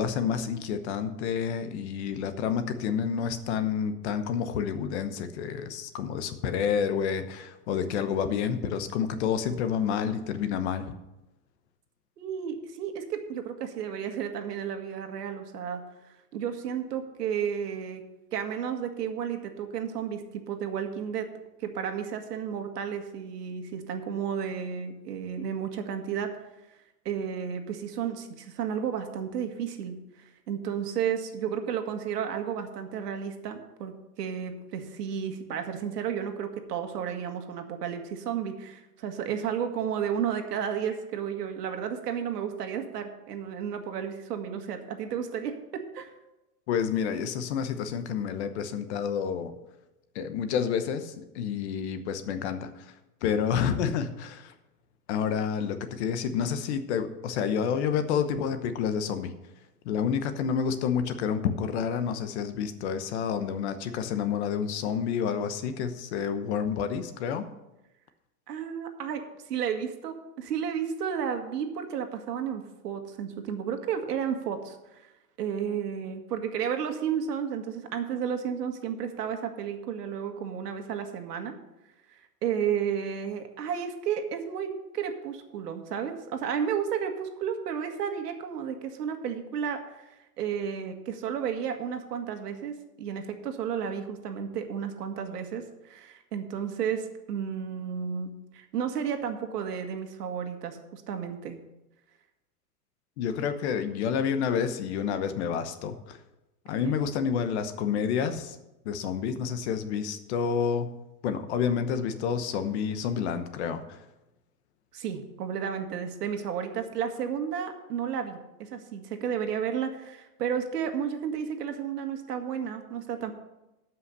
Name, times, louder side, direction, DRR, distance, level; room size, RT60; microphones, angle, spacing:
voice 1, 0.0-10.9 46.7-49.6 50.1-52.9 53.2-54.5 55.1-59.4 59.8-67.5 103.2-106.2 106.7-108.6 108.8-110.9 111.2-114.0, left 7 dB, 45° left, 10 dB, 1.0 m, -29 dB
voice 2, 12.2-15.8 16.3-18.0 18.3-21.3 21.6-26.3 27.1-46.1 68.5-69.2 69.5-75.0 75.4-81.5 82.4-90.1 90.4-101.6 114.9-123.3, right 8 dB, 90° right, 5 dB, 1.9 m, -32 dB
13.0 x 5.8 x 6.7 m, 0.97 s
supercardioid pair, 165°, 46 cm